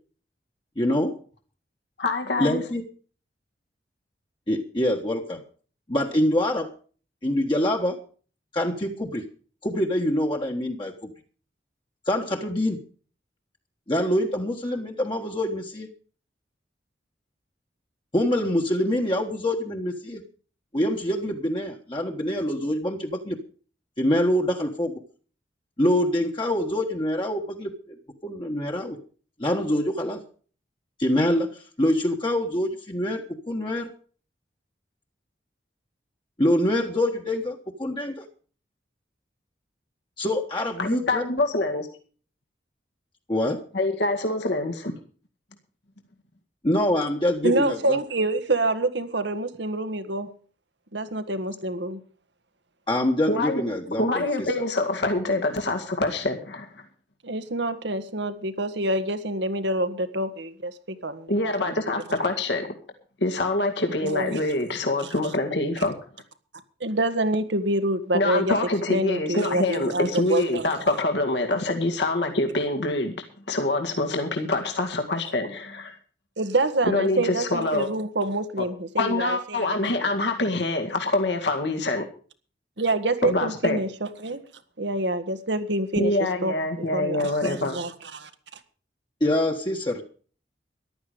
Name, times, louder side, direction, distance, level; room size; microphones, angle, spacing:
voice 1, 0.8-1.1 2.4-2.8 4.5-5.4 5.9-6.7 7.2-7.9 8.5-9.2 9.6-11.1 12.1-12.8 13.9-15.9 18.1-20.2 20.7-23.4 24.0-24.9 25.8-28.0 28.2-29.0 29.4-30.2 31.0-33.9 36.4-38.2 40.2-41.2 43.3-43.6 46.6-48.0 52.9-54.2 89.2-90.0, left 1 dB, 25° left, 1.4 m, -25 dB
voice 2, 2.0-2.6 40.8-41.9 43.7-44.9 53.3-53.6 54.0-56.7 61.3-62.7 63.2-65.9 68.1-73.1 73.5-76.0 76.9-77.9 79.0-82.1 83.2-83.8 86.0-87.8, left 2 dB, 75° left, 2.1 m, -25 dB
voice 3, 47.4-50.3 50.9-52.0 57.2-61.3 61.6-61.8 64.0-64.4 66.8-68.6 68.9-70.7 76.4-79.9 82.8-83.9 84.2-84.4 84.8-86.1 86.4-88.3, right 2 dB, 75° right, 1.6 m, -27 dB
14.0 x 12.0 x 5.0 m
head